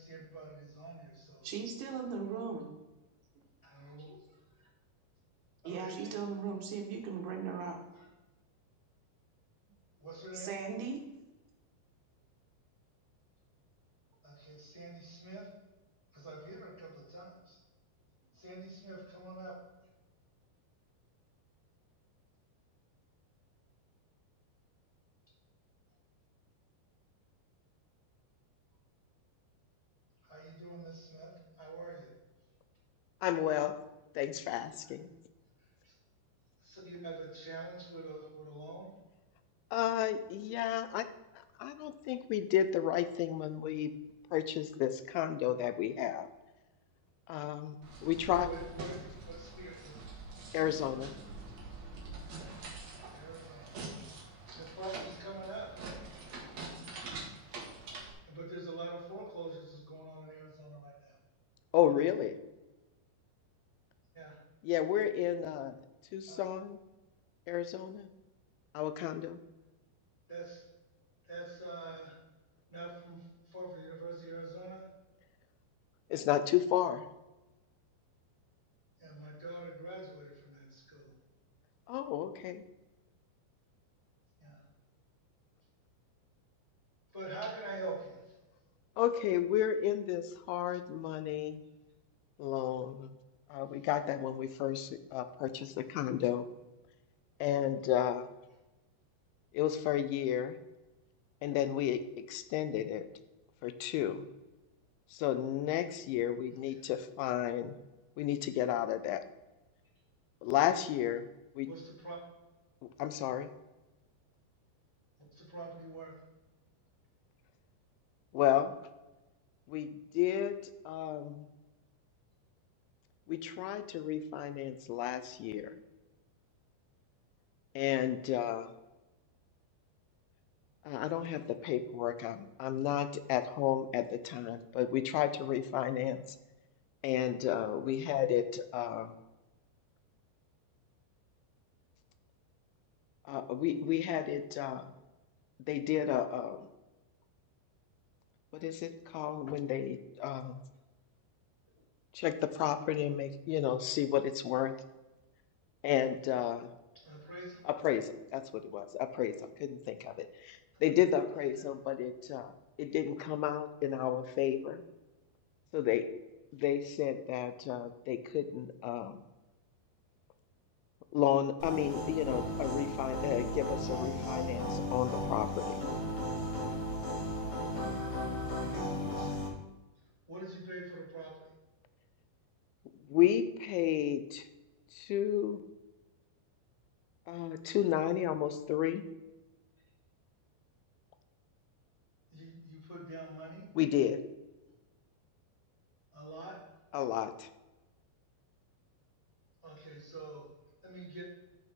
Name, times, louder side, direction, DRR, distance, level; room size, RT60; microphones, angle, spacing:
voice 1, 0.0-1.5 3.6-4.2 5.6-6.2 7.9-8.1 10.0-10.6 14.2-15.5 16.1-17.6 18.3-19.5 30.2-31.3 31.6-32.1 35.8-35.9 36.6-38.9 48.3-49.0 49.2-50.1 53.1-53.8 54.5-55.7 58.3-61.2 64.1-64.4 66.3-66.4 70.3-70.6 71.3-72.2 72.7-74.8 79.0-81.1 84.4-84.6 87.1-88.2 93.8-93.9 106.7-106.9 111.6-112.2 115.3-116.1 157.0-157.6 177.7-179.4 180.3-181.5 192.3-193.7 196.1-196.5 199.6-200.5 200.8-201.2, right 2 dB, 10° left, -7 dB, 2.3 m, -45 dB
voice 2, 1.4-2.7 5.7-7.8 10.3-11.0, right 6 dB, 80° right, 2 dB, 3.7 m, -38 dB
voice 3, 33.2-33.8 34.2-35.1 39.7-41.1 41.6-43.9 44.3-46.3 47.3-48.5 50.5-51.1 61.7-62.4 64.6-65.8 66.1-66.8 67.5-68.1 68.7-69.4 76.1-77.0 81.9-82.6 89.0-91.6 92.4-93.1 93.5-96.5 97.4-98.3 99.5-100.6 101.4-103.1 103.6-104.2 105.1-107.8 108.2-109.2 110.4-111.3 111.6-111.7 112.8-113.5 118.3-118.8 119.7-120.6 120.9-121.5 123.3-125.8 127.8-128.7 130.9-136.2 137.0-139.1 143.3-144.9 145.7-146.7 148.5-150.6 152.1-154.7 155.8-156.7 157.7-159.3 159.6-162.5 162.8-164.8 165.7-166.1 166.5-169.2 171.1-175.7 183.1-184.5 184.9-185.6 187.3-189.0 193.8-194.2 196.9-197.5, left 11 dB, 85° left, 12 dB, 2.9 m, -32 dB
sound 1, 47.8-58.1, right 3 dB, 50° right, 2.3 m, -46 dB
sound 2, 171.6-179.5, left 1 dB, 35° left, 2.8 m, -36 dB
14.0 x 5.3 x 3.6 m, 1.0 s
omnidirectional pair, 5.3 m